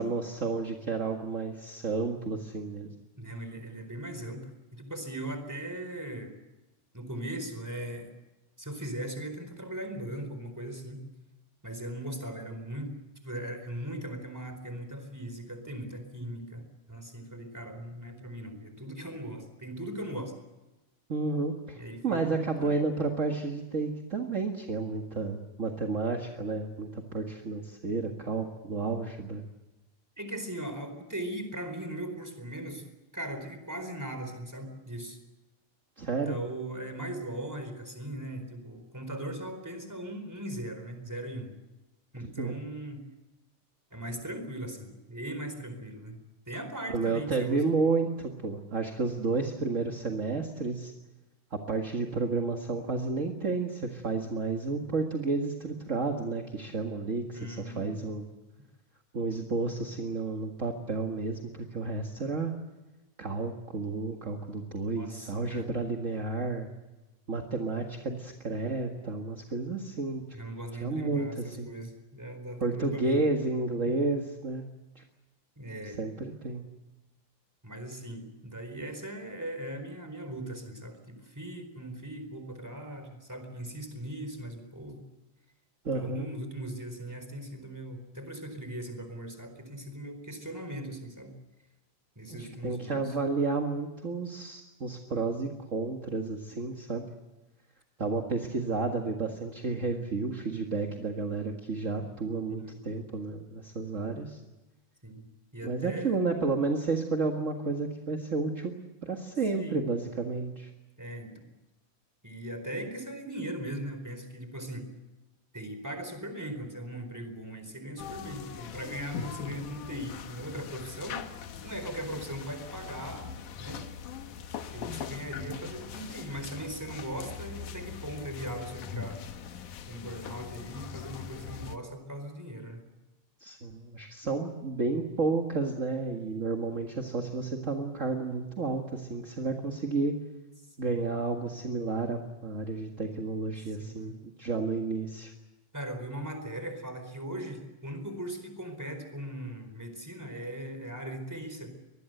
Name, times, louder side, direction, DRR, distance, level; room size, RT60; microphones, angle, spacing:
voice 1, 0.0-2.9 21.1-29.4 36.0-36.4 42.4-42.5 46.9-50.9 51.5-58.3 59.1-62.5 63.2-66.7 67.3-70.2 70.7-71.7 72.6-74.6 74.9-75.0 76.0-76.6 85.8-86.3 92.3-97.1 98.0-104.4 105.6-108.7 109.0-110.7 133.4-140.1 140.8-145.3, right 3 dB, 30° right, 3 dB, 1.5 m, -31 dB
voice 2, 3.2-6.3 6.9-8.1 8.6-11.1 11.6-12.9 13.2-16.6 16.9-20.3 21.7-22.8 30.2-32.8 33.1-35.2 36.1-41.6 42.1-43.0 43.9-46.2 46.5-47.7 57.3-58.1 65.0-65.7 70.3-73.3 73.8-73.9 75.6-76.0 77.6-85.0 85.9-91.3 92.2-93.1 98.0-98.3 102.5-102.8 105.0-105.3 105.5-106.2 109.5-109.8 111.0-111.5 112.2-114.9 115.5-123.8 124.7-129.2 129.9-132.8 140.8-141.0 143.8-144.2 145.7-151.7, right 1 dB, 5° right, 7 dB, 4.1 m, -39 dB
sound 1, 118.0-131.8, left 7 dB, 80° left, 2.8 m, -41 dB
24.5 x 21.0 x 8.0 m, 1.1 s
omnidirectional pair, 3.6 m